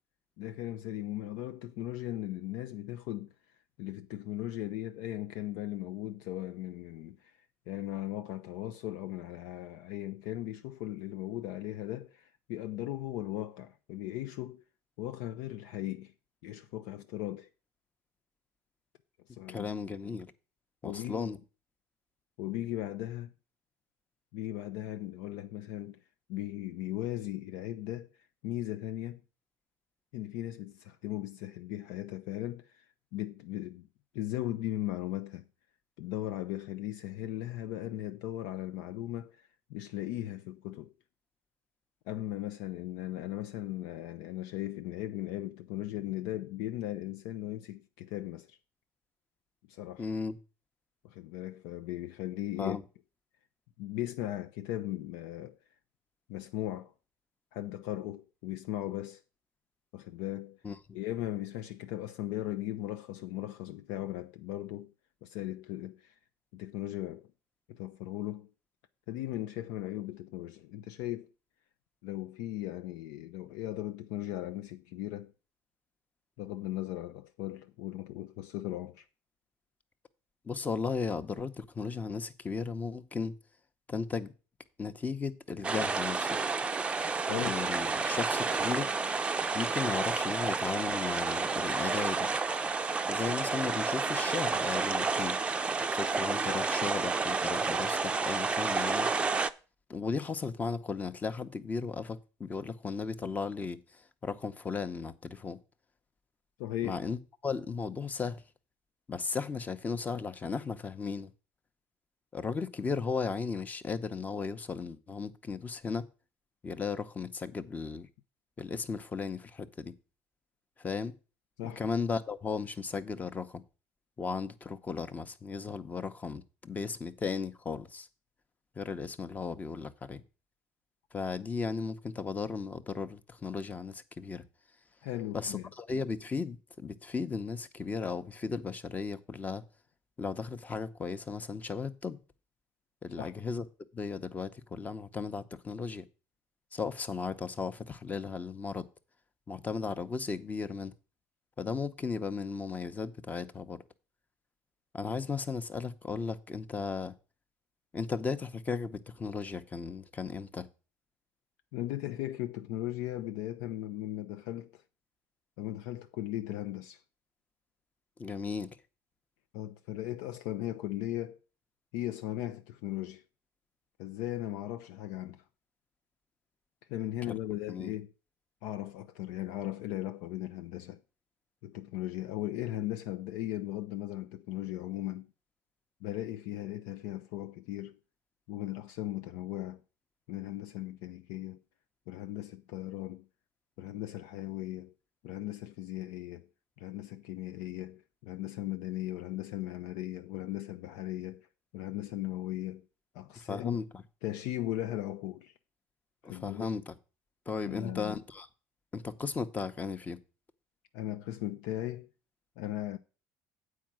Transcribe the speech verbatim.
ده كلام سليم. ومن أضرار التكنولوجيا إن الناس بتاخد اللي في التكنولوجيا ديت أيا كان بقى اللي موجود، سواء من من- يعني من على مواقع التواصل أو من على أيا كان، بيشوفوا اللي موجود عليها ده، بيقدروه هو الواقع، فبيعيشوا واقع غير الحقيقي، يعيشوا في واقع افتراضي. صح. كلام جميل. وبيجي وصلان. وبيجي بعدها بيجي بعدها نقول لك مثلا، بي بيوازي العيب ده ميزة تانية، إن في ناس بتستخدمه، بتسهل بيه حياتها فعلا، بت... بت... بتزود بيه من معلوماتها، بتدور على، بيخليه يسهل لها بقى إن هي تدور على المعلومة مش لاقيها في الكتب. أما مثلا إن أنا أنا مثلا يعني أنا شايف إن عيب من عيب التكنولوجيا إن ده بيمنع الإنسان إنه يمسك الكتاب مثلا، بصراحة. مم. واخد بالك؟ فبيخليه إيه، اه. بيسمع كتاب آه، مسموع، حد قرأه وبيسمعه بس، واخد بالك؟ مم. يا اما ما بيسمعش الكتاب اصلا، بيقرا يجيب ملخص، والملخص بتاعه من على برضه وسائل الت- التكنولوجيا بتوفره له. فدي من شايفها من عيوب التكنولوجيا. انت شايف لو في يعني لو ايه اضرار التكنولوجيا على الناس الكبيره، بغض النظر عن الاطفال والمت- ومتوسط العمر؟ بص والله، يا أضرار التكنولوجيا على الناس الكبيرة ممكن تنتج نتيجة الجهل نفسه. إن الشخص الكبير ممكن معرفش إن هو يتعامل مع الأداة ده، زي مثلا ما بنشوف في الشارع عادي، ممكن صدفة وأنت رايح شغلك، وأنت رايح دراستك، أي مكان ما. ودي حصلت معانا كلنا، تلاقي حد كبير وقفك بيقولك والنبي طلع لي رقم فلان من على التليفون، مع صحيح. إن هو الموضوع سهل، بس احنا شايفينه سهل عشان احنا فاهمينه. الراجل الكبير هو يا عيني مش قادر ان هو يوصل ان هو ممكن يدوس هنا يلاقي الرقم متسجل بال... بالاسم الفلاني في الحتة دي، فاهم؟ صح. وكمان بقى لو هو مش مسجل الرقم وعنده تروكولر مثلا، يظهر برقم باسم تاني خالص غير الاسم اللي هو بيقول لك عليه. فدي يعني ممكن تبقى ضرر من أضرار التكنولوجيا على الناس الكبيرة. حلو. بس برضه هي بتفيد بتفيد الناس الكبيرة أو بتفيد البشرية كلها لو دخلت في حاجة كويسة، مثلا شبه الطب. صح. الأجهزة الطبية دلوقتي كلها معتمدة على التكنولوجيا، سواء في صناعتها سواء في تحليلها للمرض، معتمدة على جزء كبير منها. فده ممكن يبقى من المميزات بتاعتها برضه. أنا عايز مثلا أسألك، أقولك أنت أنت بداية احتكاكك بالتكنولوجيا كان كان إمتى؟ انا بديت احتكاكي بالتكنولوجيا بدايه مما دخلت لما دخلت كليه الهندسه. جميل. فلقيت اصلا إن هي كليه، هي صانعه التكنولوجيا، ازاي انا ما اعرفش حاجه عنها؟ فمن هنا بقى كلام بدات جميل. ايه، اعرف اكتر، يعني اعرف ايه العلاقه بين الهندسه والتكنولوجيا، او ايه الهندسه مبدئيا بغض النظر عن التكنولوجيا عموما. بلاقي فيها لقيتها فيها فروع كتير، ومن الاقسام متنوعه، من الهندسه الميكانيكيه، والهندسه الطيران، والهندسه الحيويه، والهندسه الفيزيائيه، والهندسه الكيميائيه، والهندسه المدنيه، والهندسه المعماريه، والهندسه البحريه، والهندسه النوويه. اقسام فهمتك. تشيب لها العقول. خد بالك. فهمتك. طيب أنت أنت أنت القسم بتاعك يعني فيه؟ انا القسم بتاعي، انا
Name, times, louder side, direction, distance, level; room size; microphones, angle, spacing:
voice 1, 0.4-3.3 3.8-7.4 7.7-14.6 15.0-16.1 16.4-17.5 19.3-19.7 20.8-21.3 22.4-23.3 24.3-26.0 26.3-28.1 28.4-29.2 30.1-32.8 33.1-33.9 34.1-35.5 36.0-40.9 42.1-48.6 49.7-50.0 51.0-52.8 53.8-55.6 56.3-56.9 57.5-59.2 59.9-60.6 60.9-64.9 65.2-66.1 66.5-67.3 67.7-68.5 69.1-71.3 72.0-75.3 76.4-79.1 87.3-87.6 106.6-107.0 121.6-121.8 135.0-135.7 143.1-143.3 161.7-164.8 165.6-167.0 169.5-171.4 171.9-173.2 174.0-175.4 176.9-178.1 178.6-181.0 181.6-185.3 186.0-188.0 188.5-189.8 190.3-191.6 192.1-193.3 193.8-194.9 195.2-196.5 196.8-201.5 201.7-202.8 203.1-203.8 204.2-205.5 206.2-206.7 207.6-208.1 210.9-212.1 212.6-213.0, left 14 dB, 90° left, 0.6 m, -37 dB
voice 2, 19.5-20.3 20.8-21.4 50.0-50.4 52.6-52.8 60.6-60.8 80.4-83.4 83.9-84.3 84.8-86.4 87.4-88.9 89.5-92.3 93.1-95.4 95.9-99.1 99.9-105.6 106.8-108.4 109.1-111.3 112.3-116.1 116.6-118.1 118.6-119.9 120.8-121.1 121.8-123.6 124.2-128.1 128.7-130.2 131.1-134.4 135.3-139.6 140.2-142.2 143.0-143.7 143.9-146.0 146.7-148.9 149.5-150.9 151.6-153.8 154.9-157.1 157.9-160.7 168.2-168.7 177.3-177.4 177.7-177.9 203.3-204.0 206.2-207.0 207.5-208.5 208.9-210.2, left 5 dB, 20° left, 0.7 m, -36 dB
sound 1, 85.6-99.5, right 4 dB, 15° right, 0.5 m, -30 dB
8.4 x 4.8 x 7.5 m
cardioid pair, 125°, 7 cm